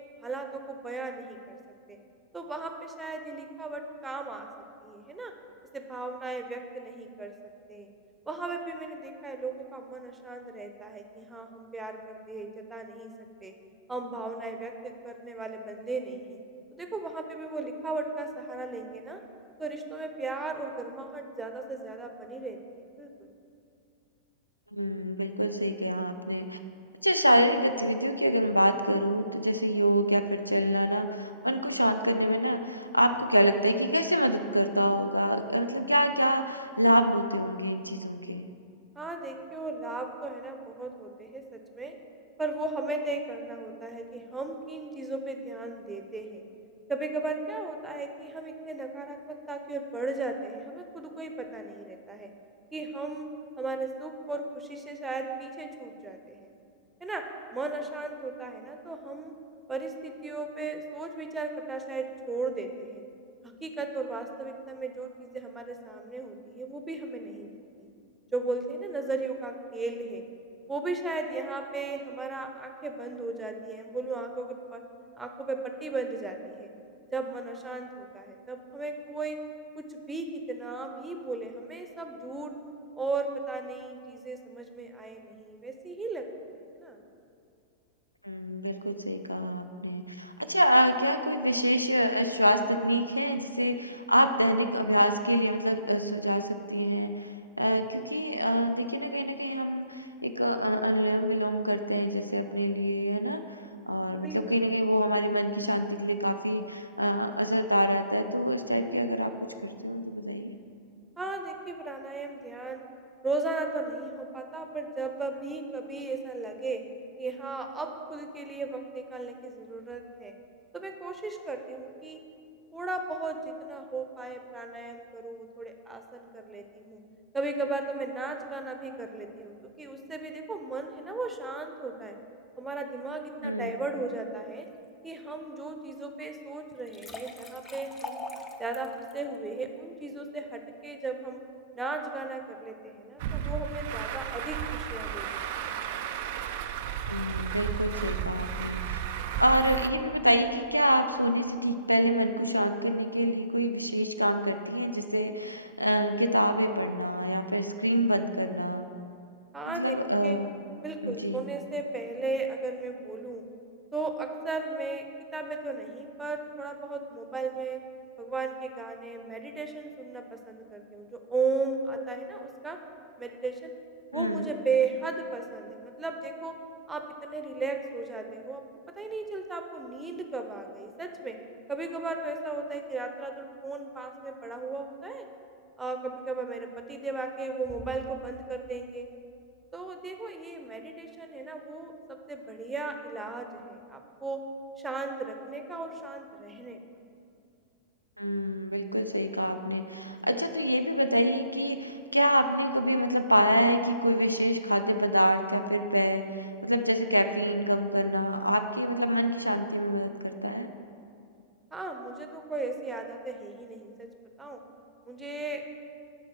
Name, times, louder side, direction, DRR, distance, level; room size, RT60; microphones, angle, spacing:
voice 1, 0.2-1.6 1.9-2.0 2.3-4.5 4.8-5.3 5.7-7.3 7.7-7.9 8.3-13.1 13.4-13.5 13.9-16.4 16.7-19.2 19.6-23.3 39.0-41.9 42.4-46.4 46.9-52.3 52.7-53.3 53.6-56.5 57.0-57.2 57.5-59.3 59.7-63.0 63.4-67.5 67.8-67.9 68.3-70.2 70.7-74.8 75.2-76.7 77.1-79.4 79.8-82.5 83.0-86.2 86.8-87.0 104.2-104.6 111.2-112.8 113.2-116.8 117.2-120.3 120.7-122.2 122.7-127.0 127.3-132.1 132.6-134.7 135.0-138.2 138.6-141.4 141.7-145.6 159.5-159.9 160.2-160.4 160.8-163.4 163.9-165.1 165.3-167.8 168.2-172.8 173.2-173.7 174.1-176.5 176.9-178.6 179.0-181.4 181.7-185.2 185.8-189.1 189.7-194.4 194.8-196.8 211.7-214.1 214.4-214.6 215.1-215.9, right 3 dB, 10° right, 4 dB, 0.8 m, -36 dB
voice 2, 24.7-26.6 27.0-38.5 88.2-97.3 97.6-103.6 103.9-110.5 133.4-133.8 147.1-149.0 149.4-158.9 159.7-160.5 161.0-161.4 174.1-174.5 198.2-210.7, equal, 90° left, 10 dB, 0.3 m, -26 dB
sound 1, 136.7-139.2, left 2 dB, 15° left, 0.7 m, -41 dB
Truck, 143.2-149.9, right 9 dB, 50° right, 0.4 m, -33 dB
10.5 x 4.3 x 6.0 m, 2.4 s
figure-of-eight pair, 90°, 0 cm